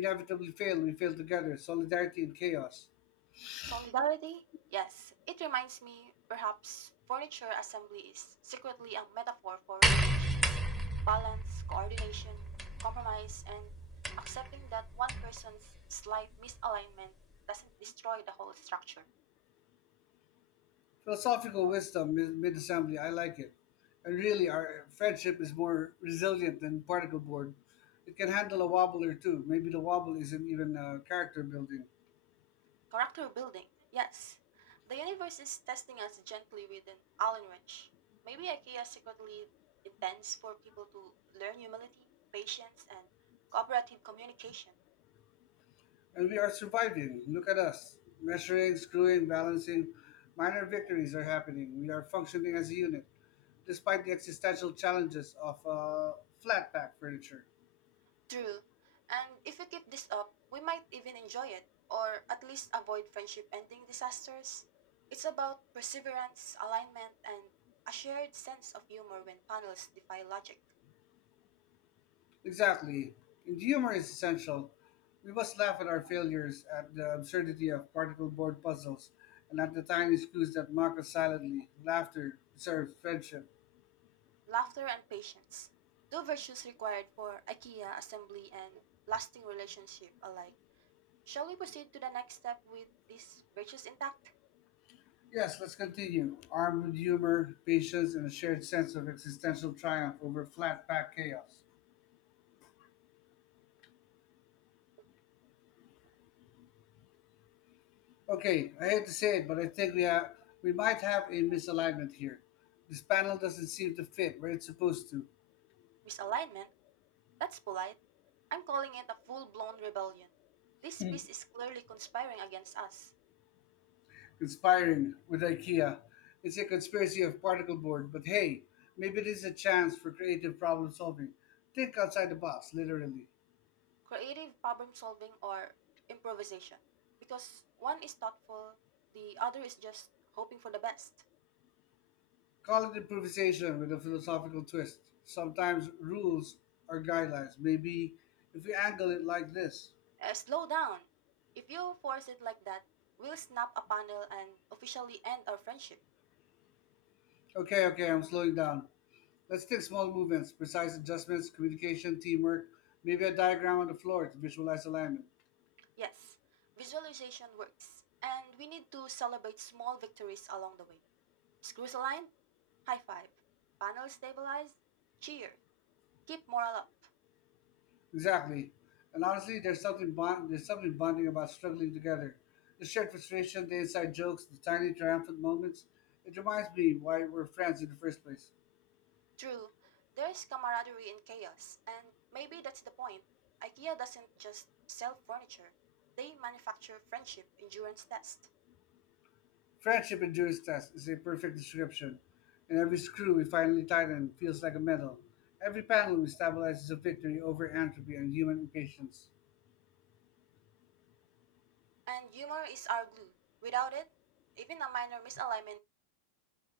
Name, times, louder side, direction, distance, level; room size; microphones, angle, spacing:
voice 1, 0.0-2.8 3.3-3.9 21.1-23.5 24.0-27.5 28.2-31.9 46.1-47.9 48.2-53.0 53.7-57.4 72.4-73.1 73.5-74.7 75.2-83.5 95.3-101.5 108.3-112.4 112.9-115.3 121.0-121.2 124.1-128.6 129.0-131.3 131.7-133.3 142.6-145.0 145.3-146.6 146.9-148.2 148.5-149.9 157.5-158.9 159.5-162.7 163.0-165.3 178.1-178.7 179.1-182.3 182.8-185.8 186.3-188.4 199.8-202.2 202.7-205.2 205.6-209.2, left 14 dB, 40° left, 0.3 m, -34 dB
voice 2, 3.6-4.4 4.7-10.6 11.1-12.4 12.8-13.7 14.2-15.6 15.9-17.1 17.5-19.0 21.6-21.7 32.9-33.6 33.9-37.9 38.2-39.5 40.0-41.9 42.3-43.1 43.5-44.6 58.3-58.6 59.1-61.6 61.9-64.6 65.1-67.5 67.9-70.5 84.5-85.7 86.1-88.8 89.1-90.5 91.3-94.2 116.0-116.7 117.4-117.9 118.5-120.3 120.8-123.1 134.1-135.7 136.1-136.7 137.3-138.8 139.1-140.1 140.4-141.1 150.2-151.1 151.7-152.8 153.2-156.0 166.0-166.4 166.8-167.9 168.2-171.0 171.6-172.3 172.9-173.3 173.8-174.7 175.2-175.6 176.3-176.9 189.4-189.7 190.2-192.7 193.0-193.2 193.6-194.6 194.9-195.7 196.2-198.3 212.1-213.3 213.6-214.1 214.6-215.8, right 9 dB, 55° right, 0.6 m, -40 dB
sound 1, 9.8-15.4 16.5-16.6, right 1 dB, 5° right, 0.6 m, -34 dB
4.9 x 2.8 x 3.1 m
figure-of-eight pair, 90°, 0 cm